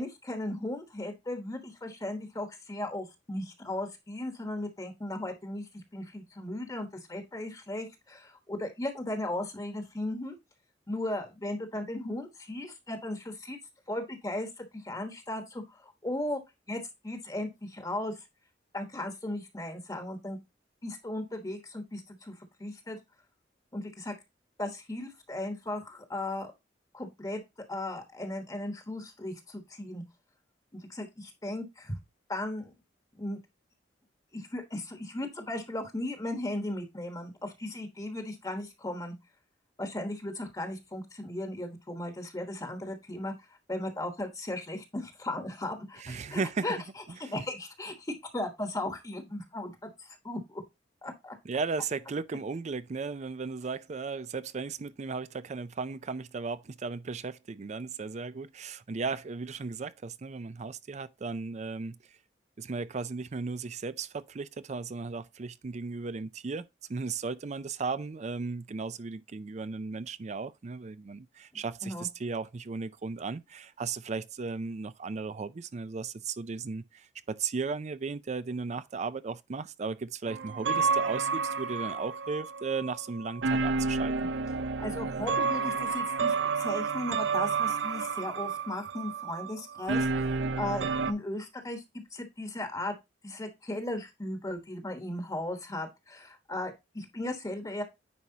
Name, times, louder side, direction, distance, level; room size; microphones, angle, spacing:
voice 1, 0.0-5.6 5.9-10.4 10.9-13.6 13.9-16.4 16.7-18.1 18.7-20.4 20.8-22.3 22.6-23.0 23.7-24.1 24.6-26.5 26.9-27.4 27.7-30.0 30.7-32.0 32.3-32.7 33.2-33.4 34.3-39.1 39.8-43.3 43.7-46.8 47.2-49.7 50.0-50.6 51.0-51.4 71.8-72.1 84.8-90.1 90.6-92.9 93.2-97.8, left 1 dB, 20° left, 1.2 m, -36 dB
voice 2, 46.0-46.7 47.1-47.3 51.4-62.0 62.6-66.6 66.9-84.1, right 4 dB, 40° right, 0.4 m, -36 dB
sound 1, 80.3-91.1, right 4 dB, 90° right, 0.6 m, -30 dB
9.5 x 4.7 x 2.7 m
head